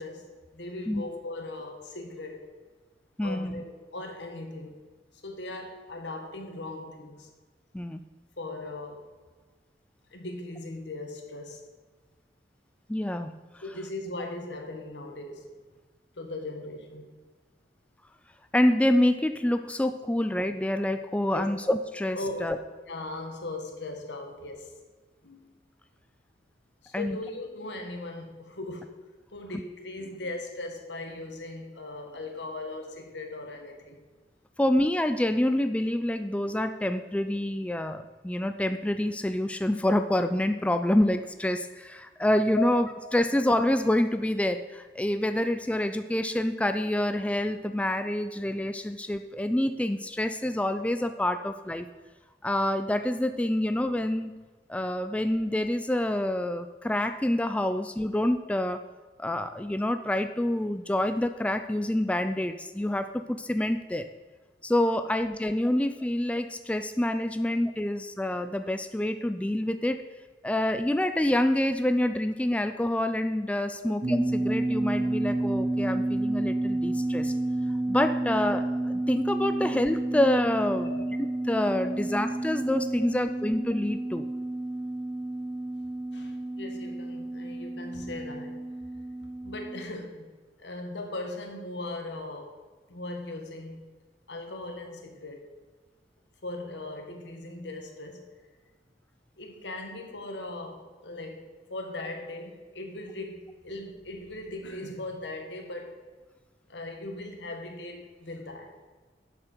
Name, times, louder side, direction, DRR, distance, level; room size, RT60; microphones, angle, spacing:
voice 1, 0.0-2.5 3.2-4.9 5.2-7.3 8.4-9.1 10.1-11.6 13.6-15.4 16.2-17.1 21.3-21.4 22.1-22.5 22.9-24.7 25.2-25.5 26.8-28.9 29.3-34.0 42.5-42.6 73.8-73.9 80.7-81.0 81.9-82.0 86.1-88.5 89.2-90.3 90.6-92.5 92.9-93.8 94.3-95.5 96.4-98.2 99.4-106.0 106.7-108.7, left 2 dB, 90° left, 3 dB, 1.7 m, -39 dB
voice 2, 3.2-3.6 7.7-8.0 12.9-13.4 18.5-22.6 26.9-27.2 34.6-42.9 43.1-51.9 52.4-54.4 54.7-58.8 59.2-64.1 64.6-70.0 70.4-77.3 77.9-80.9 81.5-84.3, left 1 dB, 5° left, 9 dB, 0.3 m, -27 dB
sound 1, 74.0-89.8, right 2 dB, 30° right, 0.9 m, -30 dB
12.0 x 7.5 x 4.5 m, 1.4 s
head